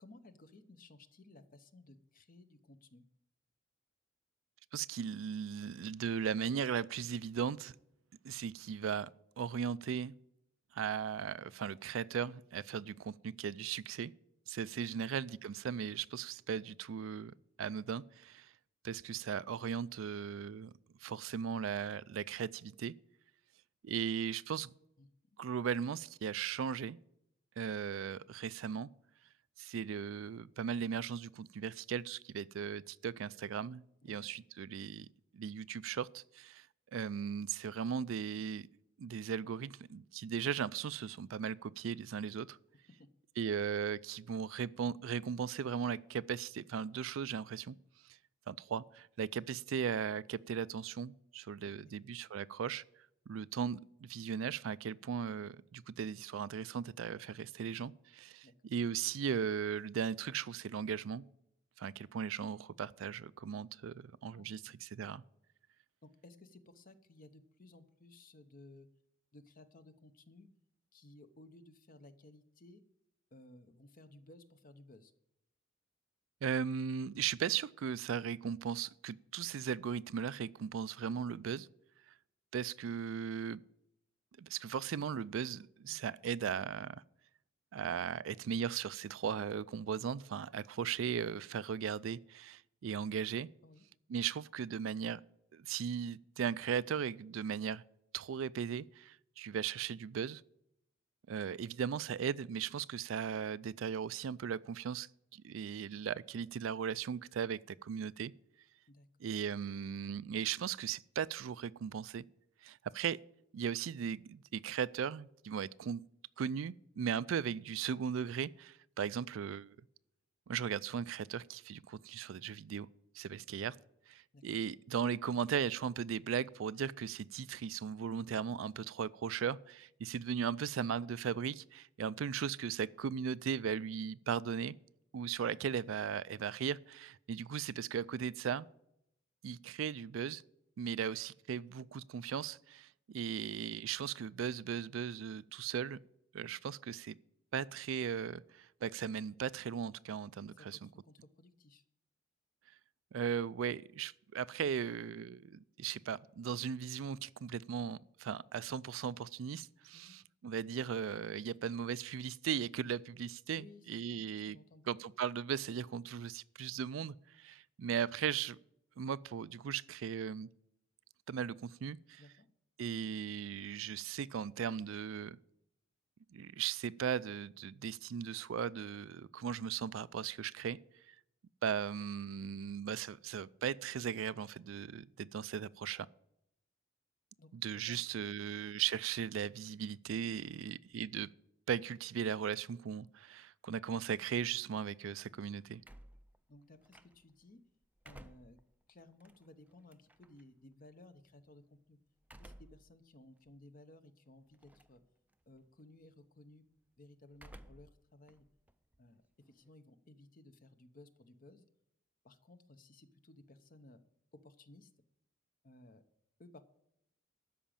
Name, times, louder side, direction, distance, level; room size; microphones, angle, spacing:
voice 1, 0.0-3.0 14.9-15.0 25.0-25.1 34.0-34.1 43.0-43.1 51.8-51.9 58.4-58.5 64.3-64.7 66.0-68.9 69.3-70.5 70.9-72.8 73.3-75.1 85.9-86.0 93.6-93.8 108.9-109.1 124.3-124.4 150.5-151.8 159.9-160.2 163.5-164.9 172.2-172.5 187.4-188.0 188.2-188.5 190.5-190.7 196.5-197.6 198.0-198.6 198.9-202.0 202.4-205.0 205.5-206.6 207.0-208.5 209.0-209.2 209.5-211.7 212.2-214.0 214.4-214.9 215.6-216.0 216.4-216.6, left 2 dB, 45° left, 0.9 m, -58 dB
voice 2, 4.7-7.7 8.2-9.1 9.4-10.1 10.7-14.1 14.5-18.5 18.8-20.7 21.0-22.9 23.8-24.7 25.4-27.0 27.6-28.9 29.6-35.1 35.3-36.7 36.9-38.7 39.0-42.6 43.4-47.8 48.5-52.8 53.3-61.2 61.8-65.2 76.4-81.7 82.5-83.6 84.4-87.0 87.7-93.5 94.1-95.2 95.5-97.8 98.1-100.4 101.3-105.1 105.3-108.3 109.2-112.2 112.6-113.2 113.5-116.0 116.4-119.7 120.5-122.9 123.1-123.8 124.1-134.7 135.1-138.7 139.4-140.4 140.8-146.0 146.3-147.2 147.5-150.9 153.1-164.6 164.9-168.6 169.0-170.5 171.3-172.2 172.8-175.4 176.3-180.8 181.1-181.2 181.6-186.1 187.5-191.3 191.7-195.8, right 7 dB, 85° right, 0.4 m, -37 dB
sound 1, 195.8-197.4 197.8-200.4 202.2-202.9 203.4-203.5 204.5-205.0 205.3-205.8 207.3-208.0 208.3-209.7, right 1 dB, 10° right, 0.5 m, -57 dB
12.5 x 5.1 x 8.7 m
head